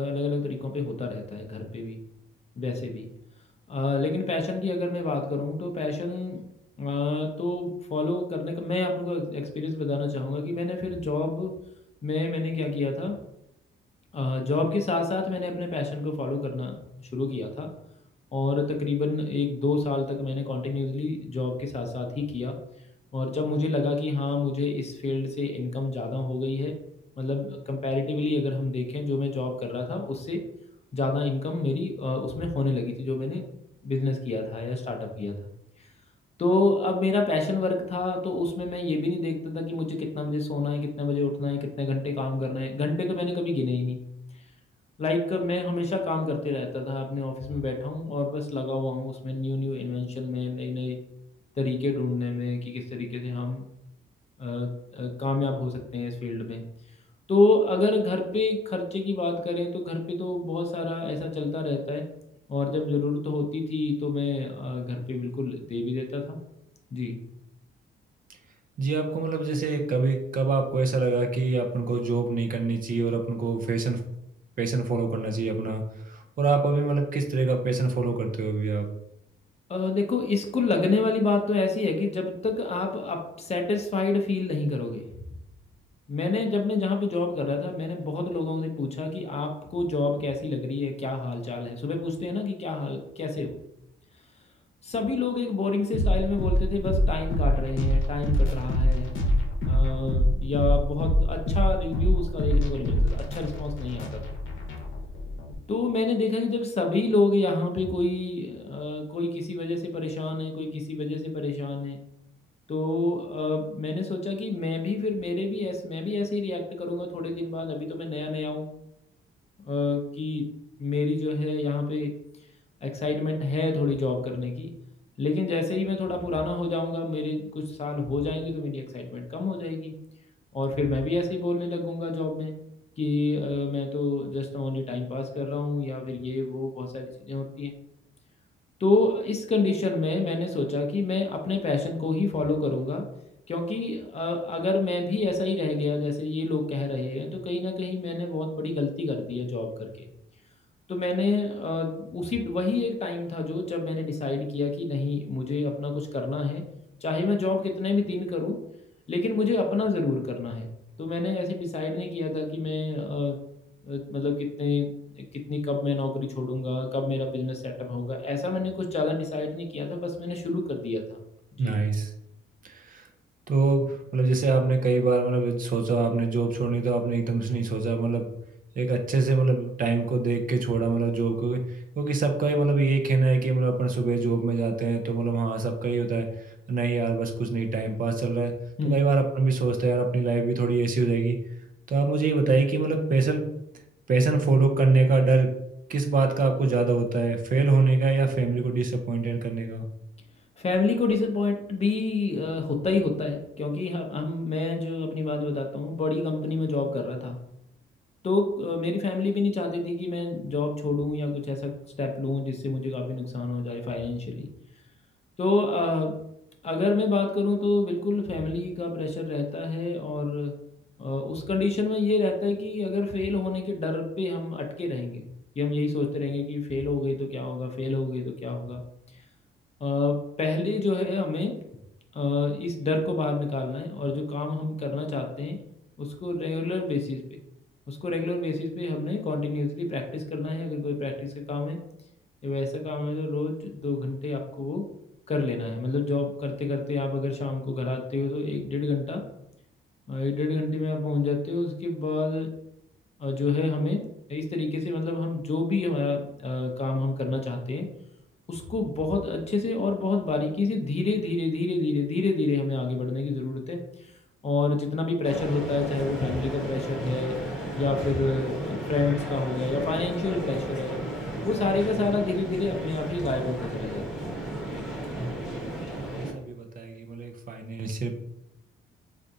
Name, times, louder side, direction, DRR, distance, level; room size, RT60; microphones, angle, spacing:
voice 1, 0.0-2.0 2.6-3.1 3.7-6.4 6.8-11.6 12.0-13.2 14.1-17.7 18.3-22.6 23.1-26.7 27.2-30.4 30.9-33.4 33.8-35.4 36.4-44.0 45.0-51.0 51.6-53.6 54.4-56.6 57.3-62.1 62.5-66.4 66.9-67.2 79.7-85.1 86.1-93.6 94.8-99.1 99.6-104.3 105.7-112.0 112.7-118.7 119.6-120.5 120.8-122.1 122.8-124.7 125.2-129.9 130.5-132.5 133.0-137.7 138.8-143.1 143.5-150.1 150.9-156.6 157.0-158.6 159.1-160.7 161.0-163.4 163.8-171.2 171.6-171.8 188.8-189.0 200.6-207.4 208.2-214.5 215.4-216.2 216.6-220.5 221.0-225.2 225.6-228.8 229.8-231.6 232.1-235.6 236.0-237.4 237.9-241.8 242.4-244.9 245.3-249.2 250.1-252.5 253.2-257.9 258.5-264.1 264.4-267.4 267.7-271.0 271.4-274.3 274.7-274.8, left 3 dB, 30° left, 4 dB, 0.5 m, -28 dB
voice 2, 68.8-74.0 74.6-78.9 171.6-172.1 172.6-173.1 173.5-178.3 178.8-188.5 188.8-191.4 191.9-193.4 194.1-195.5 195.9-199.8 275.8-278.1, right 3 dB, 45° right, 5 dB, 0.5 m, -25 dB
sound 1, 95.9-105.5, left 1 dB, 75° left, 0.7 m, -25 dB
sound 2, 265.2-276.3, right 1 dB, 5° right, 1.0 m, -34 dB
3.5 x 2.5 x 2.6 m, 0.80 s
cardioid pair, 90°, 20 cm